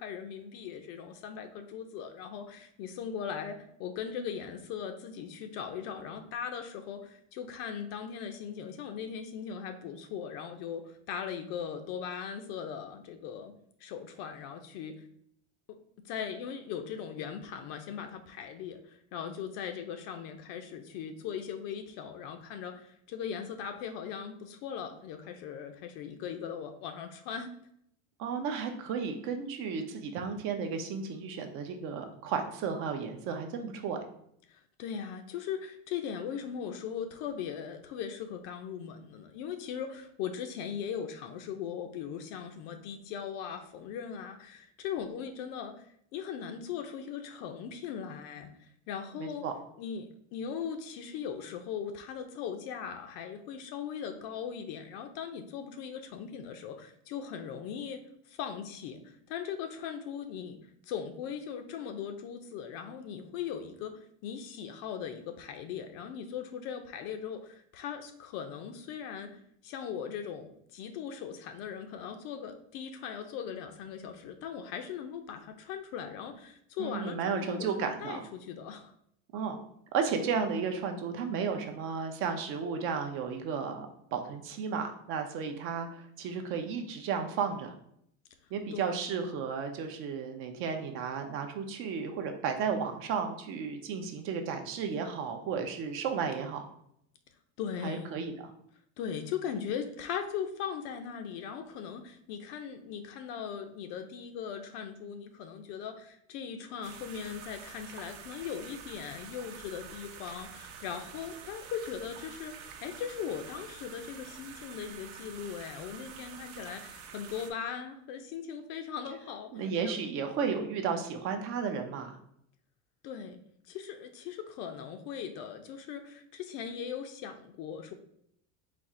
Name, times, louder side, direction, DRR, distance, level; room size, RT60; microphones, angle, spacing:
voice 1, 0.0-13.5 13.8-15.0 15.7-15.8 16.0-27.5 34.5-45.9 46.1-49.4 49.8-58.0 58.3-60.6 60.9-69.3 69.6-78.9 88.7-88.9 97.6-98.1 99.0-112.5 112.8-119.9 123.0-123.4 123.7-127.9, left 7 dB, 50° left, 7 dB, 0.5 m, -39 dB
voice 2, 28.2-34.0 49.2-49.5 76.8-78.3 79.3-79.6 79.9-87.8 88.5-96.7 97.8-98.5 119.5-122.2, right 6 dB, 40° right, 5 dB, 0.5 m, -33 dB
sound 1, 106.8-117.5, right 6 dB, 70° right, 0.8 m, -47 dB
4.2 x 2.4 x 4.7 m, 0.71 s
cardioid pair, 170°, 33 cm